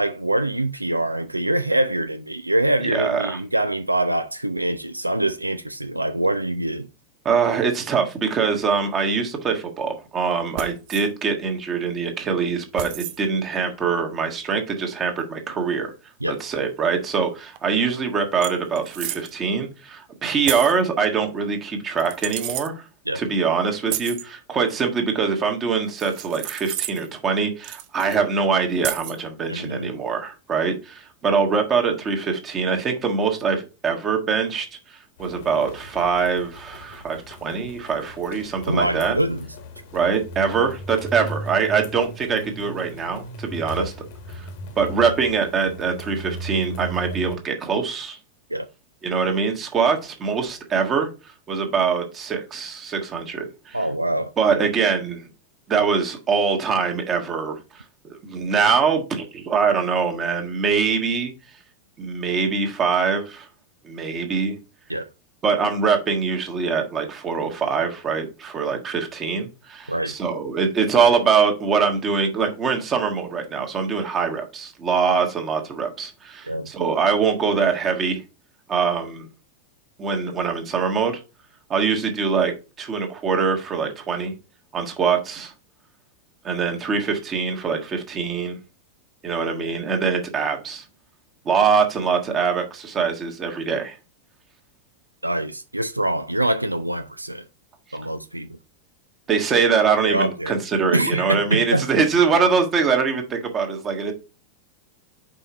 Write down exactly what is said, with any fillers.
like, what are you PRing? Because you're heavier than me. You're heavier yeah. than me. You got me by about two inches. So I'm just interested. Like, what are you getting? Uh, it's tough because um, I used to play football. Um, I did get injured in the Achilles, but it didn't hamper my strength. It just hampered my career, yep. let's say, right? So I usually rep out at about three fifteen. P Rs, I don't really keep track anymore, yep. to be honest with you, quite simply because if I'm doing sets of like fifteen or twenty, I have no idea how much I'm benching anymore, right? But I'll rep out at three fifteen. I think the most I've ever benched was about five... five twenty, five forty, something like that, right? Ever. That's ever. I, I don't think I could do it right now, to be honest. But repping at, at, at three fifteen, I might be able to get close. Yeah. You know what I mean? Squats, most ever, was about six, six hundred. Oh, wow. But again, that was all time ever. Now, I don't know, man. Maybe, maybe five, maybe. But I'm repping usually at like four oh five, right, for like fifteen. Right. So it, it's all about what I'm doing. Like we're in summer mode right now, so I'm doing high reps, lots and lots of reps. Yeah. So I won't go that heavy um, when when I'm in summer mode. I'll usually do like two and a quarter for like twenty on squats, and then three fifteen for like fifteen. You know what I mean? And then it's abs, lots and lots of ab exercises every day. Nice. You're strong. You're like in the one percent of most people. They say that, I don't even okay. consider it, you know what I mean? It's it's just one of those things I don't even think about. It's like, it,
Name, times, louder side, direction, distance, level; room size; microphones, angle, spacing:
voice 1, 0.0-6.9 16.2-16.4 23.1-23.2 29.5-29.9 38.7-39.4 43.8-43.9 48.5-48.7 53.7-54.3 54.6-54.7 64.9-65.1 69.9-70.1 76.5-76.7 95.2-97.4 97.9-98.5 100.0-100.5 100.9-101.9, right 1 dB, 85° right, 0.3 m, -24 dB
voice 2, 2.8-3.4 7.2-15.9 16.3-22.8 23.1-39.2 39.9-43.9 44.3-44.5 44.7-48.2 49.0-51.1 51.5-53.8 54.4-55.2 55.7-57.8 58.2-61.3 62.0-63.5 63.8-64.6 65.4-78.2 78.7-79.3 80.0-81.2 81.7-82.5 82.8-84.3 84.7-85.5 86.4-88.6 89.2-90.8 91.4-94.0 99.3-104.1, right 5 dB, 25° right, 1.5 m, -23 dB
sound 1, 10.5-11.1 12.8-13.2 15.2-15.3 17.6-17.7 17.9-18.0 18.4-19.3 20.4-20.8 22.0-22.7 23.8-24.2 26.0-27.1 27.6-28.2 28.8-29.2, right 13 dB, 45° right, 0.7 m, -31 dB
sound 2, 35.2-47.4, right 1 dB, 50° left, 1.1 m, -37 dB
5.4 x 4.5 x 4.2 m
figure-of-eight pair, 90°, 0 cm